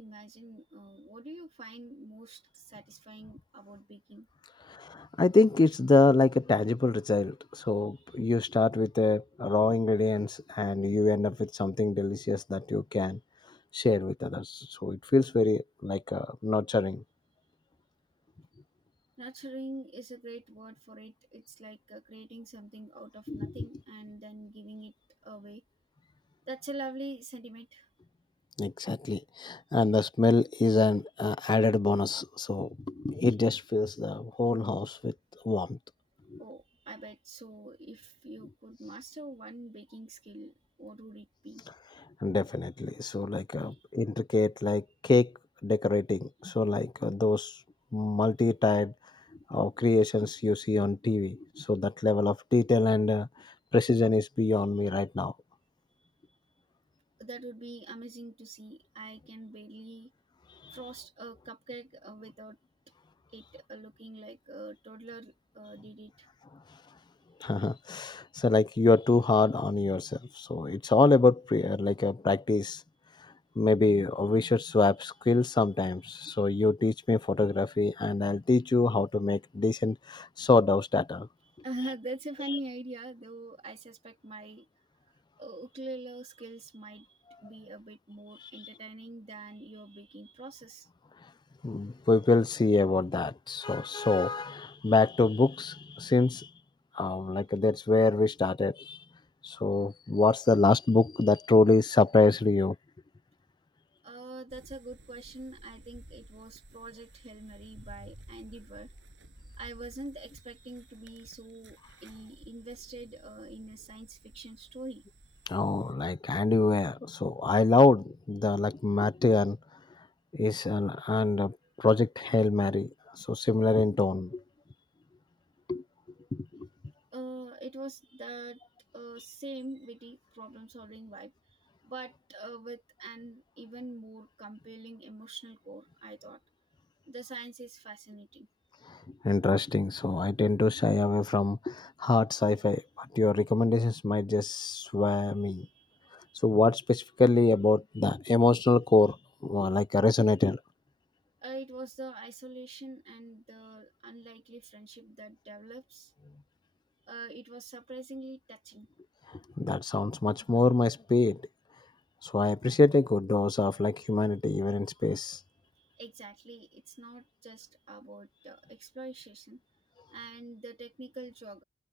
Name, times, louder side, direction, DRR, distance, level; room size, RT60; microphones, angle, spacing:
voice 1, 0.0-4.3 7.8-8.2 19.2-24.9 25.2-25.6 26.5-27.9 36.4-41.6 43.6-43.9 56.0-56.4 57.2-60.1 60.7-62.6 63.3-66.3 67.5-67.7 75.6-75.7 76.3-76.7 81.6-84.7 85.1-90.9 96.9-97.0 104.0-108.9 109.6-115.0 127.1-128.7 128.9-136.4 137.1-138.5 145.6-146.4 151.4-156.1 157.0-158.9 163.7-163.8 165.8-169.6 170.1-171.6, right 2 dB, 35° right, 3.0 m, -44 dB
voice 2, 4.7-13.2 13.7-17.0 23.3-23.4 28.6-35.1 35.4-35.8 36.3-36.4 42.2-45.3 45.6-47.6 47.9-48.9 49.5-55.3 60.6-60.8 67.4-72.8 73.6-81.3 91.6-96.5 96.9-99.0 99.4-102.8 115.5-119.6 120.3-124.4 125.7-125.8 126.3-126.4 138.9-139.0 139.2-145.7 146.4-149.2 149.4-150.6 159.3-161.4 162.2-165.4, left 3 dB, 25° left, 0.3 m, -26 dB
sound 1, 104.5-115.9, right 1 dB, 75° right, 6.3 m, -54 dB
open air
head